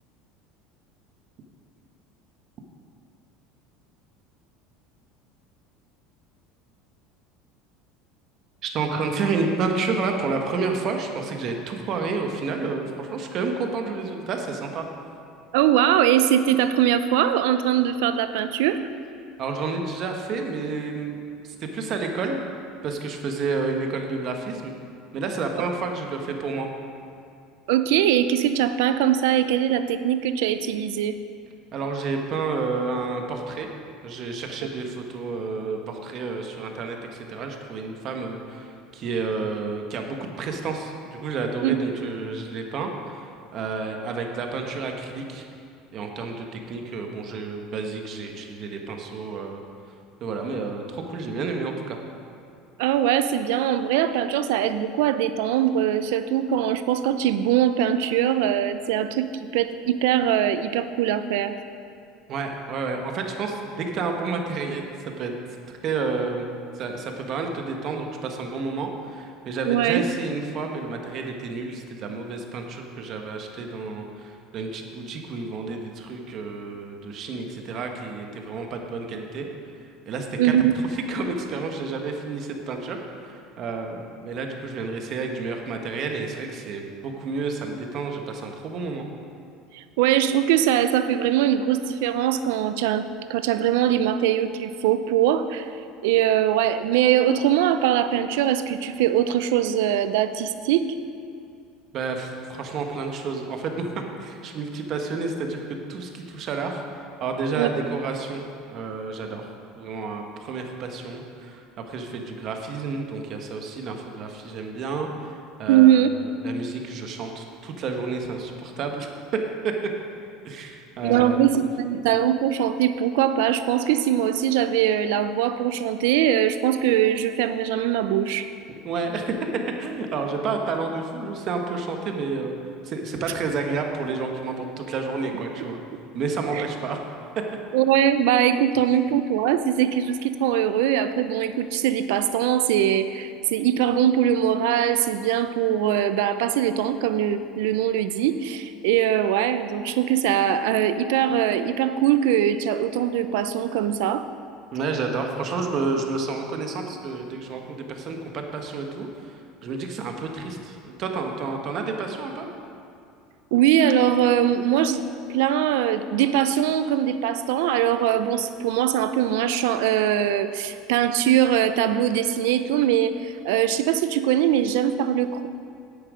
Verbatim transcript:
J'étais en train de faire une peinture là pour la première fois. Je pensais que j'allais tout foirer. Au final, euh, franchement, je suis quand même content du résultat. C'est sympa. Oh wow, et c'était ta première fois en train de faire de la peinture? Alors, j'en ai déjà fait, mais c'était plus à l'école parce que je faisais euh, une école de graphisme. Mais là, c'est la première fois que je le fais pour moi. Ok, et qu'est-ce que tu as peint comme ça et quelle est la technique que tu as utilisée? Alors, j'ai peint euh, un portrait. J'ai cherché des photos euh, portraits euh, sur Internet, et cetera. J'ai trouvé une femme euh, qui est, euh, qui a beaucoup de prestance. Du coup, j'ai adoré, donc Mhm. euh, je l'ai peint euh, avec de la peinture acrylique. Et en termes de technique, euh, bon, j'ai basique, j'ai utilisé des pinceaux. Euh, et voilà, mais euh, trop cool, j'ai bien aimé en tout cas. Ah ouais, c'est bien. En vrai, la peinture, ça aide beaucoup à détendre, euh, surtout quand, je pense, quand tu es bon en peinture, euh, c'est un truc qui peut être hyper, euh, hyper cool à faire. Ouais, ouais, ouais. En fait, je pense dès que tu as un bon matériel, ça peut être très, euh, ça, ça peut pas mal te détendre, tu passes un bon moment. Mais j'avais déjà Ouais. essayé une fois, mais le matériel était nul. C'était de la mauvaise peinture que j'avais acheté dans, dans une petite boutique où ils vendaient des trucs euh, de Chine, et cetera, qui étaient vraiment pas de bonne qualité. Et là, c'était Mhm. catastrophique comme expérience. J'ai jamais fini cette peinture. Euh, mais là, du coup, je viens de réessayer avec du meilleur matériel et c'est vrai que c'est beaucoup mieux. Ça me détend. J'ai passé un trop bon moment. Ouais, je trouve que ça, ça fait vraiment une grosse différence quand tu as, quand tu as vraiment les matériaux qu'il faut pour. Et euh, ouais, mais autrement, à part la peinture, est-ce que tu fais autre chose euh, d'artistique? Bah, f- franchement, plein de choses. En fait, moi, je suis multi-passionné, c'est-à-dire que tout ce qui touche à l'art, alors déjà la Ouais. décoration, euh, j'adore. Vraiment, euh, première passion. Après, je fais du graphisme, donc il y a ça aussi, l'infographie, j'aime bien. Euh, Mhm. la musique, je chante toute la journée, c'est insupportable. Mais en vrai, si Euh, tu as du talent pour chanter, pourquoi pas? Je pense que si moi aussi j'avais euh, la voix pour chanter, euh, je pense que je fermerais jamais ma bouche. ouais. Alors, j'ai pas un talent de fou, je sais un peu chanter, mais euh, c'est c'est pas très agréable pour les gens qui m'entendent toute la journée, quoi, tu vois. Mais ça m'empêche pas. Ouais, bah écoute, tant mieux pour toi, si c'est quelque chose qui te rend heureux. Et après, bon, écoute, tu sais, les passe-temps, c'est c'est hyper bon pour le moral, c'est bien pour euh, bah, passer le temps, comme le, le nom le dit. Et euh, ouais, donc je trouve que c'est euh, hyper, euh, hyper cool que tu as autant de passions comme ça. Ouais, j'adore. Franchement, je me, je me sens reconnaissant parce que dès que je rencontre des personnes qui n'ont pas de passion et tout, je me dis que c'est un peu triste. Toi, t'en, t'en, t'en as des passions un peu? Oui, alors euh, moi, j'ai plein euh, des passions comme des passe-temps. Alors euh, bon, c'est- pour moi, c'est un peu moins chan- euh, peinture, euh, tableau, dessiné et tout, mais euh, je sais pas si tu connais, mais j'aime faire le crayon.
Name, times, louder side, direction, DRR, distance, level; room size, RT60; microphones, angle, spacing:
voice 1, 8.6-14.9 19.4-22.4 22.8-24.7 25.1-26.7 31.7-33.7 34.0-45.4 45.9-49.6 50.2-52.0 62.3-65.3 65.7-66.5 66.7-79.5 80.0-80.5 80.9-89.0 101.9-109.5 109.7-119.1 120.4-121.4 128.7-129.3 129.8-132.6 132.8-135.8 136.1-137.1 154.7-162.5, right 4 dB, 45° right, 3 dB, 1.3 m, -30 dB
voice 2, 15.5-18.8 27.7-31.2 41.6-41.8 52.8-61.5 69.7-70.1 80.4-80.7 89.7-95.7 96.0-100.9 107.6-107.7 115.7-116.1 121.0-128.5 136.5-136.6 137.7-154.3 163.5-165.0 165.3-175.5, right 10 dB, 80° right, 11 dB, 0.5 m, -21 dB
10.5 x 8.6 x 5.0 m, 2.5 s
supercardioid pair, 125°, 0 cm